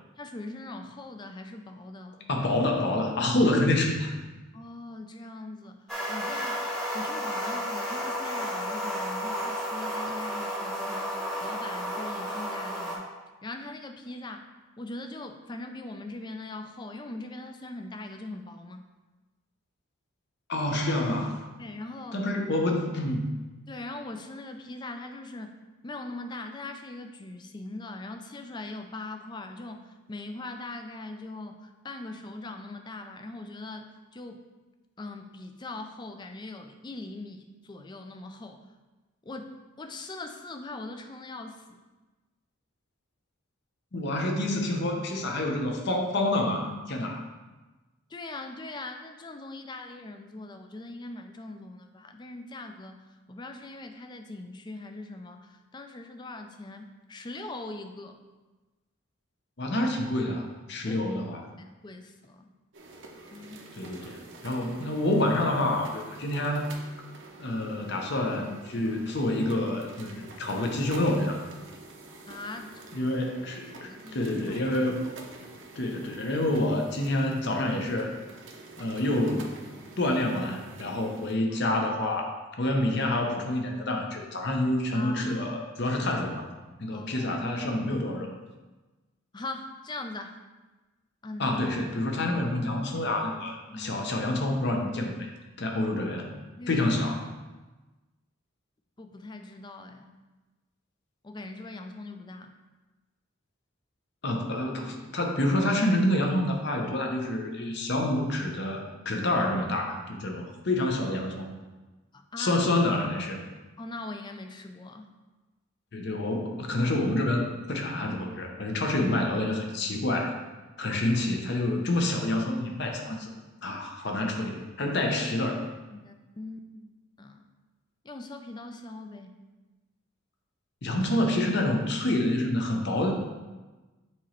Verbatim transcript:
它属于是那种厚的还是薄的？啊，薄的薄的，啊，厚的肯定吃不完。哦，这样子。你像你像咱们国内现在有那种人家不吃的，但是他们就是说老板或者也是意大利人，然后他那个披萨，我觉得就反正比我们这边的要厚，因为我们这边它虽然很大一个就很薄嘛。哦，是这样吗？对，然后但不是我我嗯，对，然后我吃那个披萨，它就是没有那么大，但它是一个矩形的，然后切出来也有八块儿，就每一块儿大概就半个手掌那么大吧。然后我觉得就嗯比较厚，感觉有一厘米左右那么厚。我我吃了四块，我都撑得要死。我还是第一次听说披萨还有这种方方的嘛！天哪，对呀，对呀，那正宗意大利人做的，我觉得应该蛮正宗的吧。但是价格，我不知道是因为开在景区还是什么，当时是多少钱？十六欧一个。哇，那是挺贵的啊，十对，六欧的话，哎贵死了。嗯，对对对。然后那我晚上的话，我今天呃打算去做一个就是炒个鸡胸肉这样，啊，因为是，炒个鸡对对对，因胸肉。为对对对，因为我今天早上也是呃又锻炼完，然后回家的话，我感觉每天还要补充一点这个蛋白质。早上因为全都吃了，主要是碳水嘛，那个披萨它上面没有多少肉。哈，这样子啊，啊，啊，对，是，比如说它那个什么洋葱呀，那个小小洋葱，不知道你们见过没，在欧洲这边那个非常小。我不太知道哎，我感觉这边洋葱就不大。呃呃，它比如说它甚至那个洋葱的话有多大，就是呃小拇指的指袋儿那么大，就这种非常小的洋葱，酸啊，酸的而且是。哦，那我应该没吃过。对对，我可能是我们这边不产还是怎么回事，反正超市有卖的，我感觉很奇怪，很神奇，它就这么小的洋葱你卖怎么做啊？好难处理，还是带皮的。嗯嗯，用削皮刀削呗。洋葱的皮是那种脆的，就是那很薄的，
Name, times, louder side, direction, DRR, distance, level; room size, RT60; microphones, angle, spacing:
voice 1, 0.2-2.3 4.5-5.8 6.1-6.7 6.9-13.1 13.4-14.5 14.8-18.8 21.6-22.3 23.7-34.4 35.0-38.6 39.2-39.5 39.8-41.8 48.1-53.0 53.3-58.2 60.8-61.1 61.6-62.5 63.3-63.7 72.3-72.9 73.8-74.8 84.9-85.5 86.9-87.4 89.3-90.4 91.2-91.6 93.7-94.1 96.6-96.9 99.0-100.1 101.2-102.6 112.1-112.7 113.8-115.1 120.9-121.0 125.9-126.9 127.2-127.5 128.0-129.3, left 2 dB, 20° left, 6 dB, 0.4 m, -41 dB
voice 2, 2.3-4.1 20.5-21.4 22.1-23.3 43.9-47.2 59.6-61.4 63.8-66.7 67.4-71.4 72.9-75.0 75.8-78.1 78.8-79.6 80.0-86.5 86.8-88.3 91.4-95.3 95.6-96.3 96.7-97.2 104.2-111.5 112.4-113.4 115.9-120.3 120.8-123.3 123.6-125.6 130.8-133.1, left 1 dB, 55° left, 2 dB, 0.8 m, -28 dB
sound 1, 5.9-13.0, equal, ahead, 1.0 m, -32 dB
sound 2, 62.7-81.4, right 2 dB, 60° right, 0.7 m, -48 dB
7.4 x 3.0 x 4.4 m, 1.2 s
head